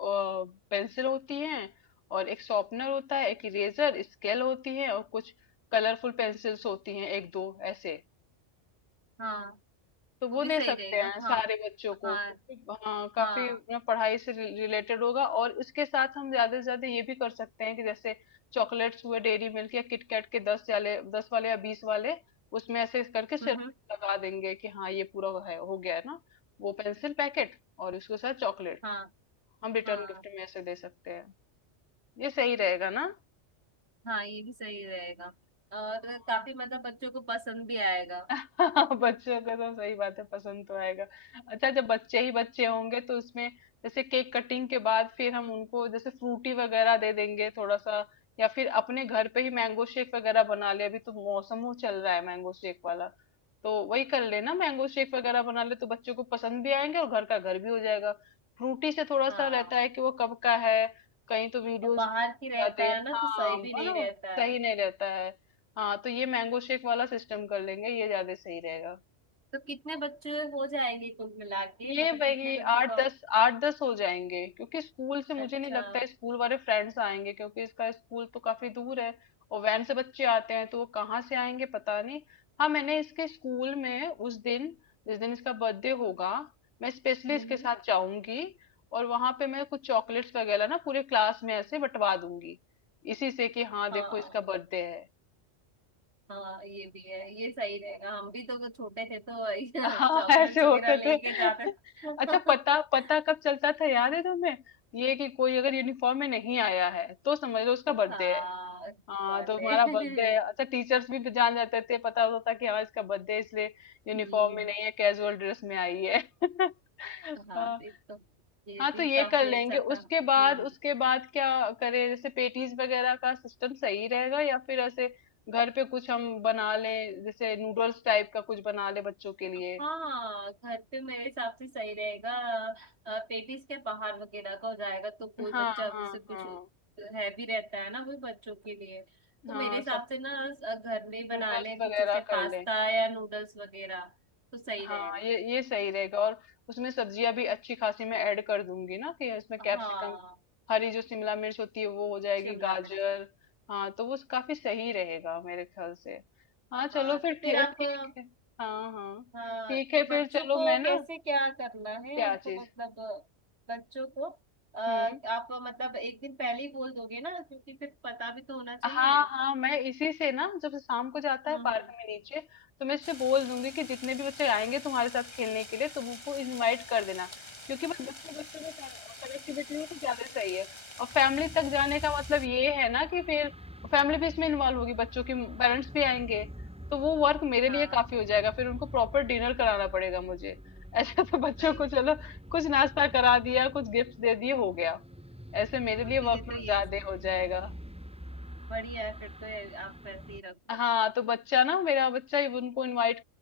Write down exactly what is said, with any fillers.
Pencil होती है, और एक शॉर्पनर होता है, एक इरेजर, स्केल होती है, और कुछ कलरफुल पेंसिल्स होती हैं एक दो ऐसे। हाँ, तो वो वो भी दे सही सकते रहेगा। हैं हाँ सारे बच्चों को। हाँ हाँ, काफी हाँ ना पढ़ाई से रिलेटेड होगा। और इसके साथ हम ज्यादा से ज्यादा ये भी कर सकते हैं कि जैसे चॉकलेट्स हुए डेयरी मिल्क या किटकैट के दस वाले दस वाले या बीस वाले, उसमें ऐसे करके हम्म सिर्फ लगा देंगे कि हाँ ये पूरा है, हो गया है ना वो पेंसिल पैकेट, और उसके साथ चॉकलेट हाँ हम रिटर्न हाँ गिफ्ट में ऐसे दे सकते हैं। ये सही रहेगा ना? हाँ, ये भी सही रहेगा। और काफी मतलब बच्चों को पसंद भी आएगा। बच्चों को तो सही बात है, पसंद तो आएगा। अच्छा, जब बच्चे ही बच्चे होंगे तो उसमें जैसे केक कटिंग के बाद फिर हम उनको जैसे फ्रूटी वगैरह दे देंगे थोड़ा सा, या फिर अपने घर पे ही मैंगो शेक वगैरह बना ले। अभी तो मौसम वो चल रहा है मैंगो शेक वाला, तो वही कर लेना, मैंगो शेक वगैरह बना ले तो बच्चों को पसंद भी आएंगे और घर का घर भी हो जाएगा। फ्रूटी से थोड़ा सा रहता हाँ, है कि वो कब का है, कहीं तो और वीडियोज बाहर की रहता जाते हैं। है ना, तो हाँ, सही भी नहीं हाँ, रहता है। सही नहीं रहता है। हाँ, तो ये मैंगो शेक वाला सिस्टम कर लेंगे, ये ज्यादा सही रहेगा। तो कितने बच्चे हो जाएंगे कुल मिला के, ये मतलब कितने भाई बच्चों आठ का? दस आठ दस हो जाएंगे, क्योंकि स्कूल से मुझे नहीं अच्छा। लगता स्कूल वाले फ्रेंड्स आएंगे, क्योंकि इसका स्कूल तो काफी दूर है और वैन से बच्चे आते हैं तो वो कहाँ से आएंगे पता नहीं। हाँ, मैंने इसके स्कूल में उस दिन जिस दिन इसका बर्थडे होगा, मैं स्पेशली इसके हम्म साथ जाऊंगी, और वहां पे मैं कुछ चॉकलेट्स वगैरह ना पूरे क्लास में ऐसे बंटवा दूंगी, इसी से कि हाँ देखो हाँ इसका बर्थडे है। हाँ, ये भी है, ये सही रहेगा। हम भी तो छोटे थे तो हाँ, ऐसे चॉकलेट्स वगैरह होते थे। लेके जाते। अच्छा, पता पता कब चलता था याद है तुम्हें? ये कि कोई अगर यूनिफॉर्म में नहीं आया है तो समझ लो उसका बर्थडे है। हाँ, अच्छी हाँ, तो बात हमारा बर्थडे है। है। अच्छा, टीचर्स भी जान जाते थे, पता होता कि हाँ इसका बर्थडे इसलिए यूनिफॉर्म में हम्म नहीं है, कैजुअल ड्रेस में आई है। हाँ, हाँ, फिर तो ये हाँ, तो भी ये कर काफी लेंगे। अच्छा था। उसके बाद हम्म उसके बाद क्या करें? जैसे पेटीज वगैरह का सिस्टम सही रहेगा, या फिर ऐसे घर पे कुछ हम बना लें, जैसे नूडल्स टाइप का कुछ बना ले बच्चों के लिए। हाँ, घर पे मेरे हिसाब से सही रहेगा। पेटिस के बाहर वगैरह का हो जाएगा तो कोई हाँ बच्चा हाँ जैसे कुछ हाँ हैवी रहता है ना वो बच्चों के लिए, तो मेरे हाँ, हिसाब सब से ना अ, घर में ही बना नूडल्स ले कुछ वगैरह ऐसे कर ले। पास्ता या नूडल्स वगैरह, तो सही हाँ, रहेगा। ये ये सही रहेगा। और उसमें सब्जियां भी अच्छी खासी मैं ऐड कर दूंगी ना, कि इसमें कैप्सिकम, हाँ, हरी जो शिमला मिर्च होती है वो हो जाएगी, शिमला मिर्च। गाजर। हाँ, तो वो काफी सही रहेगा मेरे ख्याल से। हाँ, चलो हाँ, फिर तो फिर ठी- आप ठीक है। हाँ हाँ, हाँ, ठीक है फिर, बच्चों चलो को मैं ना कैसे क्या करना है क्या उनको, चीज। मतलब बच्चों को आ, हम्म आप मतलब एक दिन पहले ही बोल दोगे ना, क्योंकि फिर पता भी तो होना हाँ चाहिए। हाँ, मैं इसी से ना जब शाम को जाता है पार्क हम्म में नीचे, तो मैं इससे बोल दूंगी कि जितने भी बच्चे आएंगे तुम्हारे साथ खेलने के लिए तुम उनको इनवाइट कर देना, क्योंकि बस बच्चे बच्चों में कनेक्टिविटी हो तो ज्यादा सही है। और फैमिली तक जाने का मतलब ये है ना कि फिर फैमिली भी इसमें इन्वॉल्व होगी, बच्चों के पेरेंट्स भी आएंगे, तो वो वर्क मेरे लिए हाँ काफी हो जाएगा। फिर उनको प्रॉपर डिनर कराना पड़ेगा मुझे। ऐसे तो बच्चों को चलो कुछ नाश्ता करा दिया, कुछ गिफ्ट दे दिए, हो गया। ऐसे मेरे लिए ये तो वर्कलोड ये ज्यादा हो जाएगा। बढ़िया है, फिर तो ये आप वैसे ही रखो। हाँ, तो बच्चा ना, मेरा बच्चा ही उनको इनवाइट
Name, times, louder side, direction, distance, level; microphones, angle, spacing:
voice 1, 0.0-1.7 2.1-5.3 5.7-8.0 10.2-12.2 12.7-18.2 18.5-22.2 22.5-23.6 23.9-26.2 26.6-28.8 29.6-31.3 32.2-33.2 38.3-43.6 43.8-48.1 48.4-53.1 53.6-58.2 58.6-60.9 61.3-62.0 62.6-64.1 64.4-65.3 65.8-69.0 71.8-79.2 79.5-82.2 82.6-84.7 85.1-86.5 86.8-88.5 88.9-92.6 93.0-95.1 99.8-101.5 102.2-104.6 104.9-108.4 109.1-116.7 117.0-117.8 118.8-125.2 125.5-129.8 135.4-136.7 139.4-139.8 141.3-142.6 144.9-146.4 146.7-150.2 150.7-153.3 153.7-156.2 156.7-157.7 158.6-159.2 159.7-161.0 162.2-162.6 164.9-165.2 168.8-172.5 172.8-177.3 177.7-180.7 181.0-183.5 183.9-186.5 186.9-190.6 190.9-195.0 195.5-197.7 200.7-203.2, left 8 dB, 70° left, 1.2 m, -29 dB
voice 2, 9.2-9.6 10.3-11.4 12.0-12.4 13.2-13.6 23.4-23.7 28.8-29.1 29.9-30.2 34.0-35.3 35.7-38.3 59.3-59.7 61.8-64.5 69.5-73.1 75.4-76.0 87.3-87.7 93.9-94.3 96.3-101.7 102.0-102.4 108.1-109.0 109.3-110.3 114.1-114.7 117.4-118.2 118.7-120.0 120.4-120.7 129.8-136.6 137.0-139.1 139.5-144.1 144.5-145.3 149.6-150.4 152.4-152.8 156.9-158.1 159.3-163.2 163.7-164.4 164.7-169.3 171.5-171.9 187.7-188.0 191.6-191.8 196.0-196.8 198.7-200.8, right 1 dB, 60° right, 7.0 m, -35 dB
sound 1, 173.0-182.5, left 1 dB, 25° left, 4.8 m, -47 dB
sound 2, 181.1-200.4, equal, 5° right, 5.3 m, -45 dB
omnidirectional pair, 1.2 m